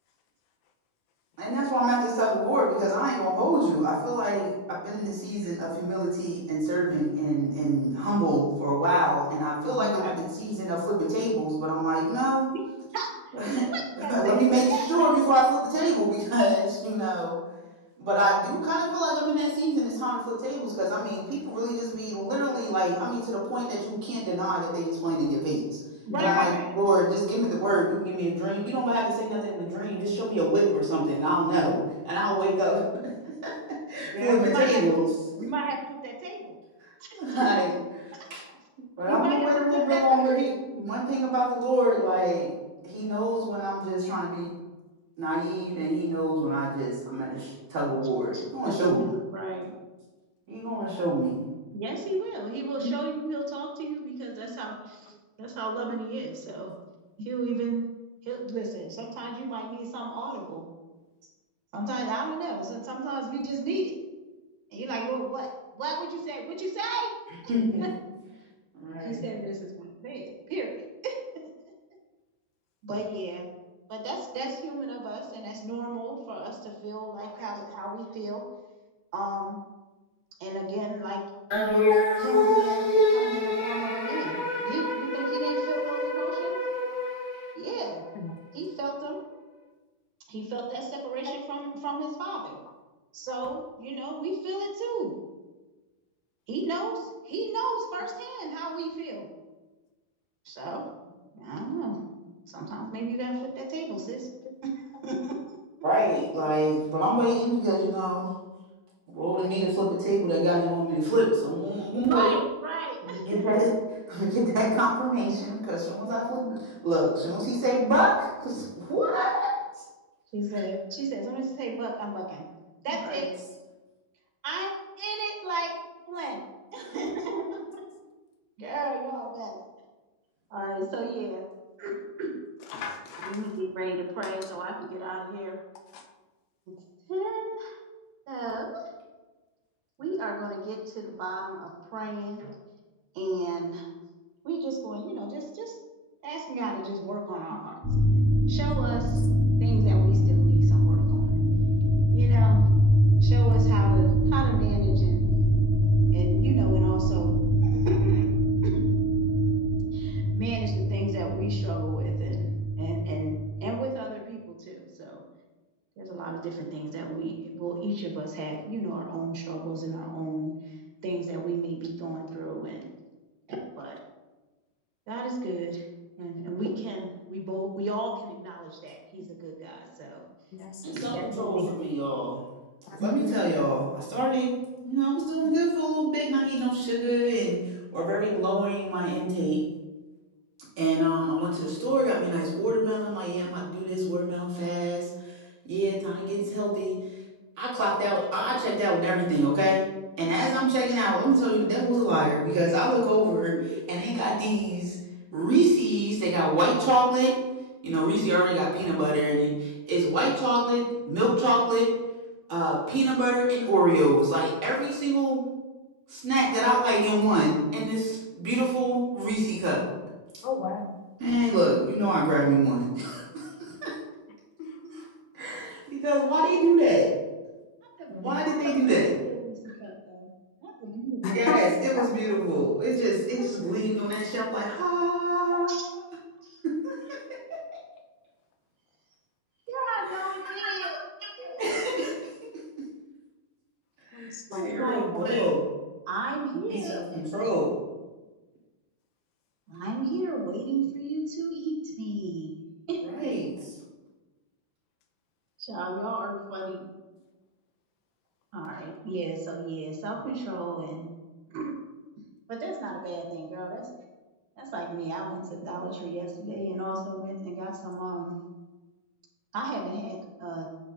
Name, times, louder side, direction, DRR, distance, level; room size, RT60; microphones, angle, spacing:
voice 1, 1.4-12.5 13.3-13.7 14.1-17.4 18.0-25.8 26.2-32.8 33.2-35.1 35.4-35.5 37.1-37.7 38.3-38.4 39.0-42.5 42.8-44.5 45.2-49.0 50.5-51.5 52.8-52.9 67.5-67.8 68.8-69.2 77.2-77.3 105.8-108.3 109.1-112.3 113.0-113.7 114.1-119.6 123.1-123.2 126.8-126.9 127.3-127.4 180.8-182.4 183.0-184.5 184.8-189.6 190.8-195.4 195.7-196.9 197.6-199.8 200.2-203.5 203.9-205.0 205.3-207.3 207.8-211.9 212.5-215.5 216.1-219.8 221.2-223.9 224.8-225.0 225.4-227.1 228.1-229.1 231.3-235.8 236.8-237.2 241.4-242.3 244.1-244.3 244.6-245.6 246.7-247.7 253.2-253.5, right 1 dB, 60° right, -7 dB, 3.6 m, -26 dB
voice 2, 9.8-10.2 12.5-12.6 12.9-13.4 13.7-14.9 26.1-26.7 34.0-34.8 35.4-36.5 37.0-37.5 38.2-38.3 39.1-40.6 48.6-49.7 51.7-55.1 55.4-56.7 57.2-57.8 58.2-60.6 61.7-63.9 64.7-67.1 67.8-67.9 69.0-70.7 71.0-71.5 72.8-73.5 73.9-78.4 79.1-79.6 80.4-81.2 81.5-86.6 87.6-88.0 88.5-89.2 90.3-92.6 93.1-95.1 96.5-99.3 100.5-100.8 101.3-102.0 102.5-104.3 104.6-105.6 111.9-113.5 116.0-116.2 120.3-122.5 122.8-123.3 124.4-125.7 126.1-126.4 126.7-127.8 128.6-129.6 130.5-131.5 131.8-132.4 133.2-135.6 136.7-136.8 137.1-137.8 138.3-138.9 140.0-142.6 143.1-143.9 144.4-145.8 146.2-147.7 148.5-149.2 149.6-151.4 152.1-152.7 153.2-155.2 156.1-157.3 157.6-158.2 158.6-158.8 159.9-162.5 162.8-165.2 166.0-172.9 173.5-174.0 175.1-175.9 176.2-180.2 180.9-181.7 183.0-183.4 185.4-185.5 186.4-186.5 203.5-203.8 228.0-228.1 228.4-230.3 230.6-231.7 235.5-235.9 239.7-241.0 244.5-245.3 246.1-247.0 247.4-247.5 249.7-252.5 252.9-253.4 255.6-256.9 258.5-261.1 261.5-261.7 262.2-263.9 264.6-268.3 269.5-270.7, right 2 dB, 90° right, 0 dB, 3.2 m, -33 dB
sound 1, 81.5-88.1, left 1 dB, 65° left, 3.3 m, -26 dB
voice 3, 132.7-133.4 180.5-181.1 220.4-221.0 224.6-224.8 231.2-231.6 232.0-232.1 233.4-233.9 244.1-244.8, left 5 dB, 80° left, 2 dB, 2.4 m, -31 dB
sound 2, 147.8-163.7, equal, 10° right, 0.7 m, -23 dB
9.5 x 7.2 x 2.6 m, 1.2 s
omnidirectional pair, 4.1 m